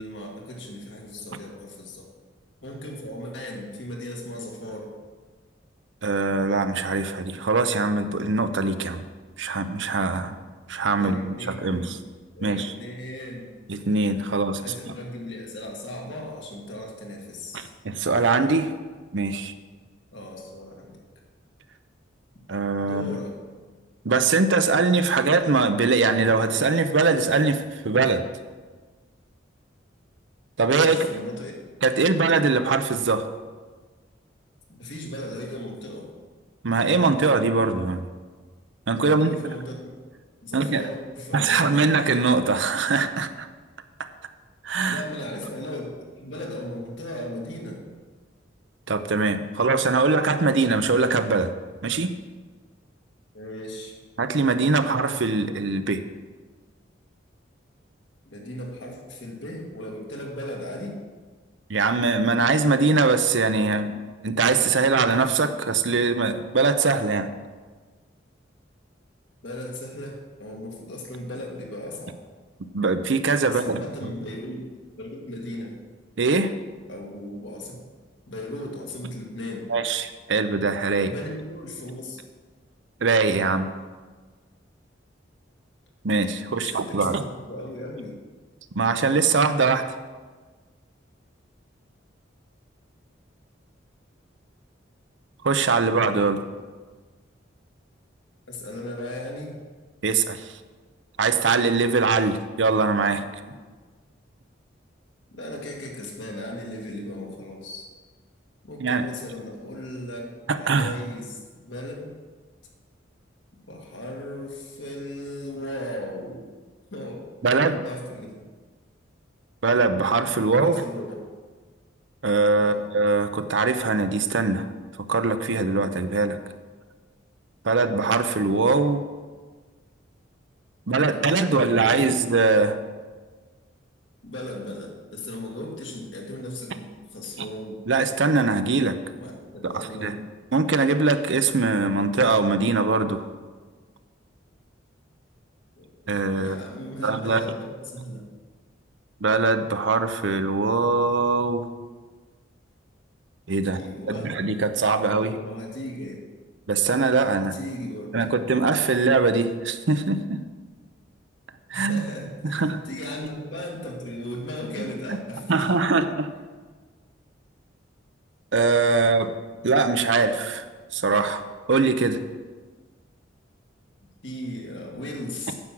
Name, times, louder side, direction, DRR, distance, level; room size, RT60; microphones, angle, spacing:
voice 1, 0.0-2.1 2.6-4.9 11.0-12.0 12.4-13.5 14.6-17.7 20.1-20.9 22.8-23.3 30.8-31.5 34.7-36.1 39.0-39.8 40.1-41.8 44.9-45.9 46.2-47.8 53.3-54.0 58.3-61.0 69.4-72.1 73.5-74.7 75.0-75.7 76.9-77.8 78.3-79.7 81.0-82.2 86.6-88.1 98.5-99.6 105.3-107.9 108.6-110.3 110.5-112.1 113.7-116.4 116.9-117.2 117.8-118.5 120.6-121.2 122.6-122.8 130.9-131.2 131.5-132.2 134.2-137.8 139.2-140.1 145.8-145.9 146.2-148.2 153.6-154.3 155.2-156.2 157.5-158.2 161.7-165.9 174.2-175.5, left 1 dB, 75° left, -1 dB, 2.3 m, -36 dB
voice 2, 6.0-9.1 9.4-10.4 10.7-12.0 12.4-12.7 13.7-14.6 17.5-18.7 19.1-19.5 22.5-23.2 24.0-28.2 30.6-31.1 31.8-33.3 36.6-38.1 38.9-39.4 40.5-40.8 41.3-43.5 44.6-45.0 48.9-51.5 51.8-52.1 54.2-56.0 61.7-64.0 64.2-67.3 72.7-73.8 76.2-76.5 79.7-81.1 83.0-83.7 86.0-87.2 88.8-89.9 95.4-96.4 100.0-100.6 101.2-103.2 108.8-109.1 110.5-110.9 117.4-117.8 119.6-120.9 122.2-124.7 125.1-126.4 127.6-129.0 130.9-132.8 137.9-139.0 139.6-140.3 140.5-143.2 146.1-146.6 147.0-147.4 149.2-151.7 153.5-153.8 154.1-155.3 156.7-157.5 158.1-160.4 161.7-162.0 162.4-162.8 164.8-164.9 165.5-166.3 168.5-169.3 169.6-170.6 170.9-171.4 171.7-172.2, right 4 dB, 75° right, 10 dB, 0.7 m, -22 dB
9.6 x 6.1 x 7.7 m, 1.4 s
head